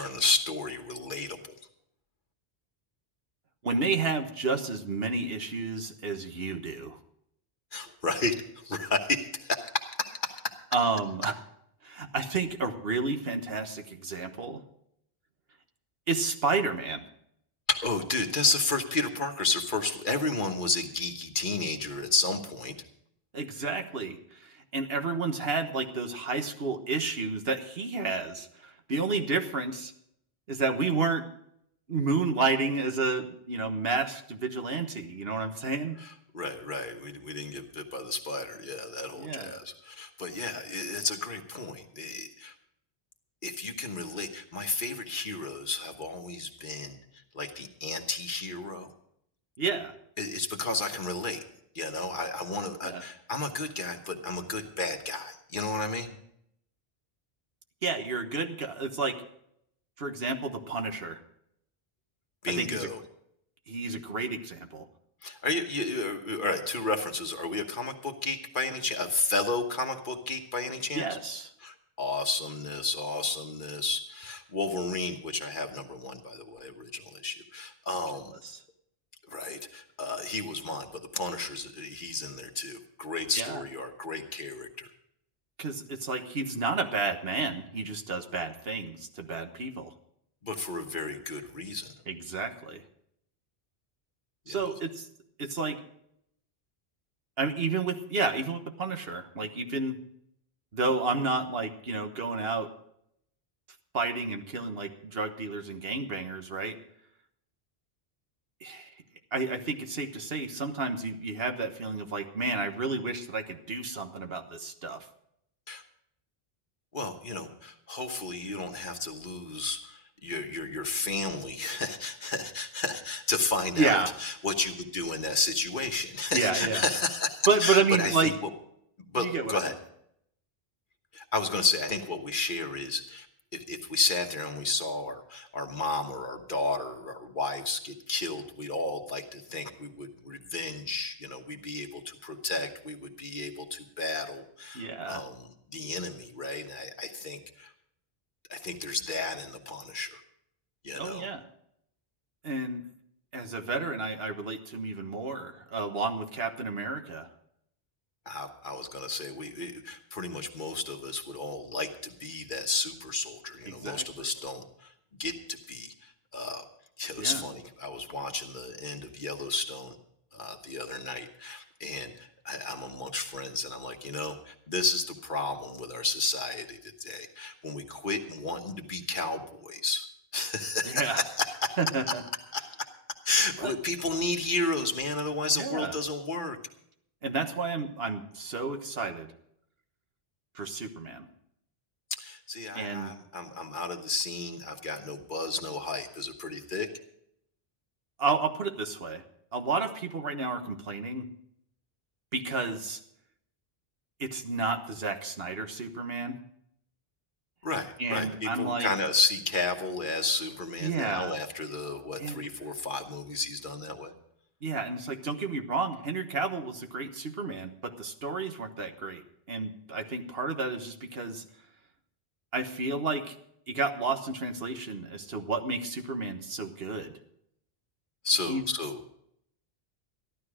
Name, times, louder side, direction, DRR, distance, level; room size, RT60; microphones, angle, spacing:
voice 1, 0.0-1.5 7.7-10.4 17.7-22.7 36.0-42.5 43.4-48.9 50.2-51.4 51.7-56.2 62.4-63.0 65.2-71.1 71.6-78.3 79.3-84.9 90.4-91.9 94.5-94.7 115.7-115.8 116.9-128.5 129.1-129.7 131.1-133.3 133.5-147.7 148.5-150.2 150.8-151.3 158.3-164.9 165.2-166.6 167.0-170.0 170.3-180.0 180.3-181.8 182.5-182.6 183.2-186.6 192.2-196.9 207.6-214.1 228.2-229.0, left 3 dB, 55° left, 5 dB, 1.4 m, -32 dB
voice 2, 3.6-7.0 10.7-11.3 11.8-14.6 16.1-17.0 23.3-29.9 30.5-31.2 31.9-36.0 39.1-39.5 49.6-49.9 52.8-53.0 57.8-59.1 60.0-61.2 62.6-62.9 63.7-64.8 70.9-71.5 78.4-78.6 83.4-83.6 85.6-89.9 92.1-92.8 94.5-95.1 95.4-95.8 97.4-100.0 100.7-102.7 103.9-106.8 108.6-108.9 109.3-115.1 123.8-124.1 126.3-126.8 127.5-128.3 129.2-129.6 144.7-145.2 151.0-151.4 152.4-152.8 153.3-157.3 163.7-164.0 167.2-167.5 180.9-181.2 181.8-182.2 183.6-183.7 185.5-185.9 187.2-189.3 190.5-191.3 192.7-193.1 198.2-199.2 199.5-201.3 202.3-203.0 204.2-206.4 208.0-208.9 210.8-211.3 212.2-212.4 214.6-221.4 222.5-223.4 223.7-227.1 228.5-228.6, right 4 dB, 70° right, 6 dB, 1.5 m, -31 dB
14.0 x 12.0 x 4.9 m, 0.72 s
omnidirectional pair, 1.0 m